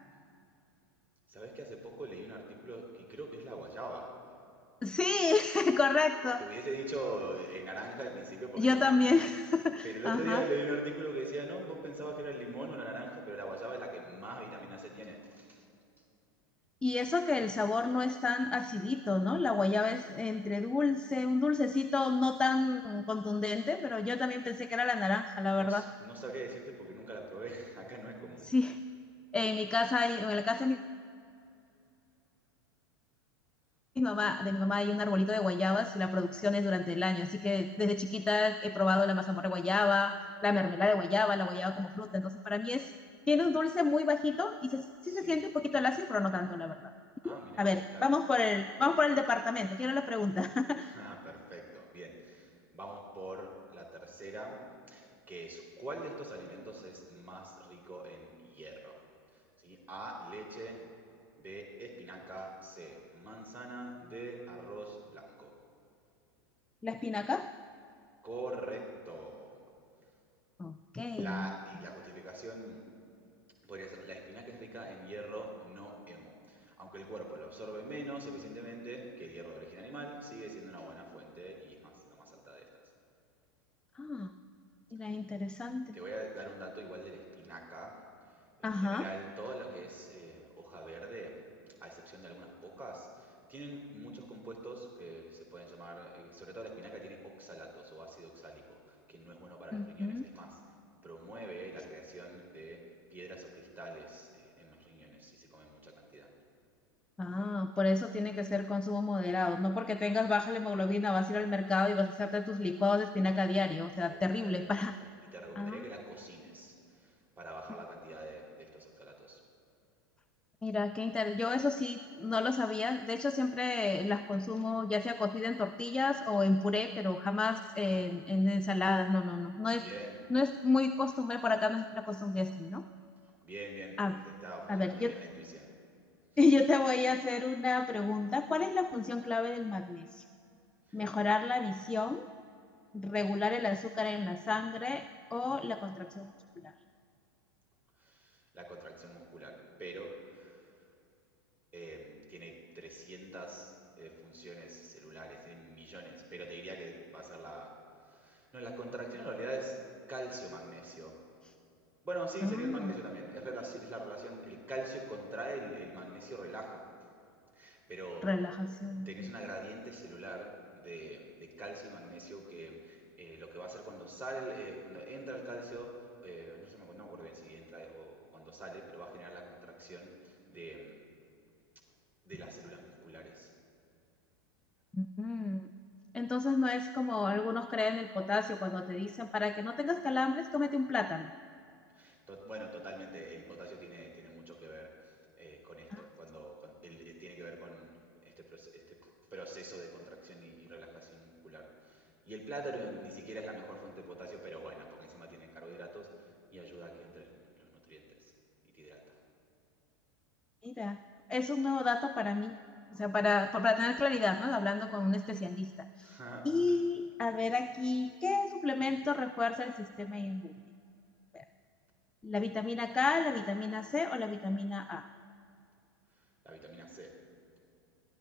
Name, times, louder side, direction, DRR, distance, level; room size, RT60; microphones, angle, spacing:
voice 1, 1.3-4.1 6.4-9.3 9.8-15.6 25.5-28.5 45.0-45.4 47.2-47.6 47.9-48.0 50.8-54.6 54.9-58.9 59.3-60.8 61.4-65.5 68.2-69.6 71.1-72.8 73.6-82.7 85.0-85.2 85.9-87.9 88.3-91.4 91.8-100.6 101.0-102.8 103.1-106.3 114.1-114.9 115.2-119.4 127.8-128.2 129.8-130.2 133.4-134.0 134.3-135.7 136.4-136.5 140.9-141.1 148.0-150.8 151.7-157.7 158.0-159.8 160.1-161.2 162.0-166.8 167.5-168.3 169.1-181.0 182.2-183.5 192.0-197.9 198.2-198.8 199.3-208.3 208.7-209.2 216.0-216.8 226.4-227.1, right 1 dB, 15° right, 0 dB, 3.3 m, -44 dB
voice 2, 4.8-6.4 8.6-10.4 16.8-25.9 28.4-28.8 29.3-30.8 34.0-42.9 43.3-46.8 47.2-50.9 66.8-67.5 70.6-71.5 84.0-84.3 84.9-86.0 88.6-89.1 99.7-100.2 107.2-114.9 115.6-115.8 120.6-129.8 130.3-132.8 134.0-134.2 134.7-135.1 136.4-140.3 140.9-142.3 142.9-145.1 145.3-146.3 146.6-146.7 162.4-162.9 168.2-169.3 184.9-185.7 186.1-191.3 195.9-196.0 210.6-211.0 211.3-212.5 212.9-216.1 216.4-220.5 221.3-221.4 222.2-225.1, left 3 dB, 5° left, 11 dB, 0.3 m, -31 dB
21.5 x 16.0 x 2.4 m, 2.5 s
figure-of-eight pair, 90°, 13 cm